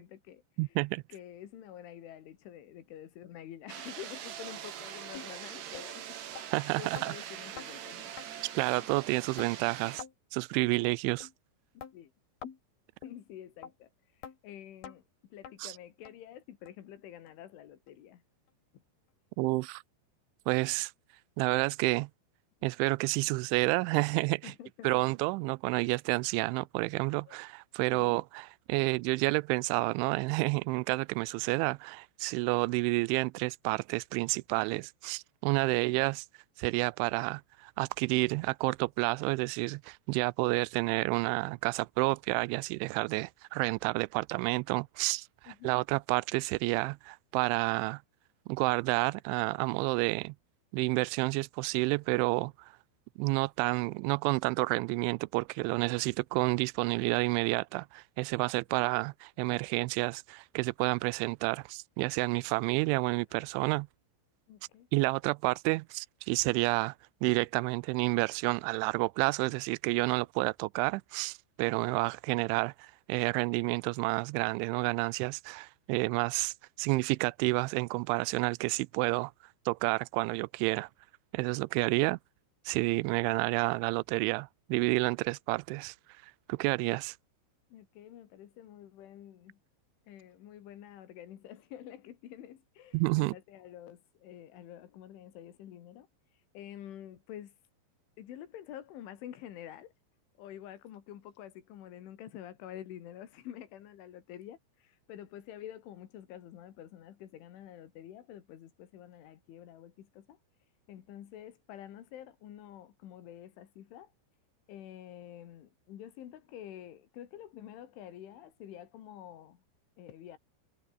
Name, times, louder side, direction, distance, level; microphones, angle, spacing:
voice 1, 0.0-0.8 1.1-6.1 6.5-8.1 11.7-12.1 13.0-15.0 15.3-18.2 18.7-18.8 24.4-25.1 27.2-27.4 27.9-28.1 35.7-36.0 45.5-45.7 62.7-62.9 64.5-64.9 87.7-89.6 90.1-96.1 96.5-97.5 98.2-99.9 100.4-110.4 110.9-114.1 114.7-119.6 120.0-120.4, left 11 dB, 85° left, 4.8 m, -48 dB
voice 2, 0.6-1.0 6.5-7.1 8.6-10.0 10.3-11.3 15.6-15.7 19.4-19.8 20.5-20.9 21.4-22.1 22.6-24.5 24.8-36.3 36.6-48.0 48.5-50.4 50.7-52.5 53.2-63.9 64.9-66.9 67.2-79.3 79.7-80.9 81.3-82.2 82.7-86.0 86.2-87.2 92.9-93.4, right 25 dB, 90° right, 3.0 m, -30 dB
sound 1, 3.7-10.0, right 10 dB, 65° right, 4.5 m, -43 dB
sound 2, 5.1-5.3 5.7-5.9 6.4-6.5 7.0-7.1 7.6-7.7 8.2-8.3 8.8-8.9 9.4-9.5 10.0-10.1 10.6-10.7 11.2-11.3 11.8-11.9 12.4-12.6 13.0-13.2 13.6-13.7 14.2-14.4 14.8-15.0 15.4-15.6 16.0-16.1 16.7-16.8 17.3-17.4 17.9-18.0, left 8 dB, 55° left, 4.4 m, -45 dB
omnidirectional pair, 5.4 m